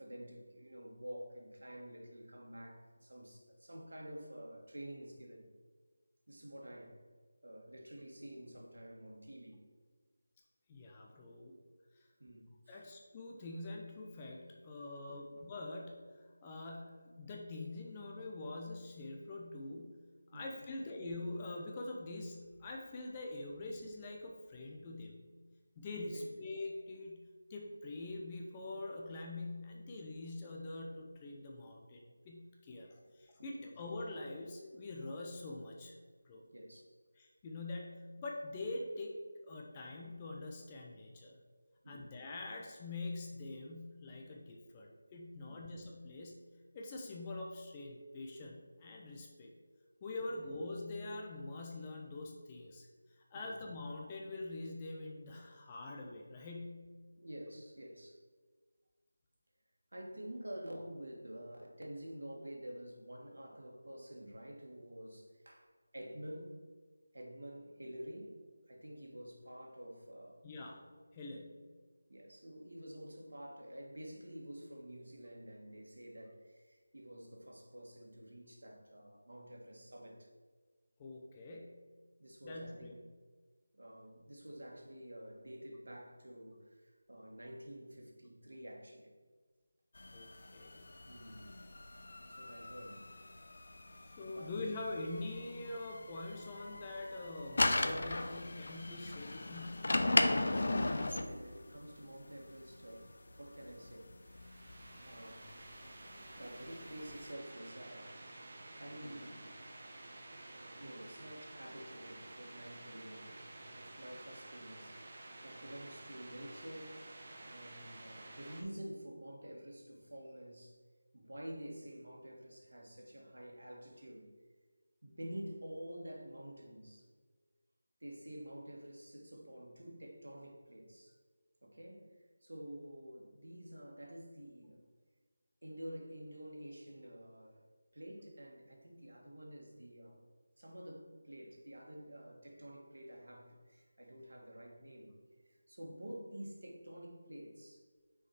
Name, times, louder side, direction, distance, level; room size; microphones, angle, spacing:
voice 1, 0.0-5.4 6.3-7.0 7.4-9.6 12.2-12.9 15.1-15.3 20.3-20.5 25.9-26.4 33.4-33.7 36.5-36.8 41.8-42.1 45.4-45.6 50.2-50.4 53.3-53.5 57.1-58.2 59.9-65.7 65.9-66.6 67.1-68.4 68.7-70.4 72.1-80.3 82.2-83.0 83.7-89.1 91.1-91.6 92.2-93.1 94.2-94.5 100.4-103.1 103.4-104.1 105.0-105.5 106.3-108.2 108.7-109.5 110.5-113.4 113.7-117.0 117.4-120.8 121.1-124.3 125.0-127.0 128.0-131.1 131.6-132.1 132.4-134.8 135.6-137.6 137.9-140.2 140.6-145.1 145.5-147.8, equal, 85° right, 1.7 m, -49 dB
voice 2, 10.7-11.6 11.9-12.1 12.7-20.0 20.3-25.2 25.8-35.9 36.2-36.4 37.1-41.4 41.9-46.4 46.7-49.5 50.0-52.9 53.2-56.9 70.4-70.8 71.1-71.6 81.0-81.8 82.4-82.9 90.1-90.9 94.0-99.9, left 2 dB, 20° left, 0.6 m, -44 dB
sound 1, 90.0-101.9 102.5-106.4 106.6-107.3, left 2 dB, 60° left, 0.7 m, -37 dB
sound 2, 104.2-118.6, right 2 dB, 45° right, 1.1 m, -52 dB
6.3 x 4.7 x 4.8 m
figure-of-eight pair, 170°, 0 cm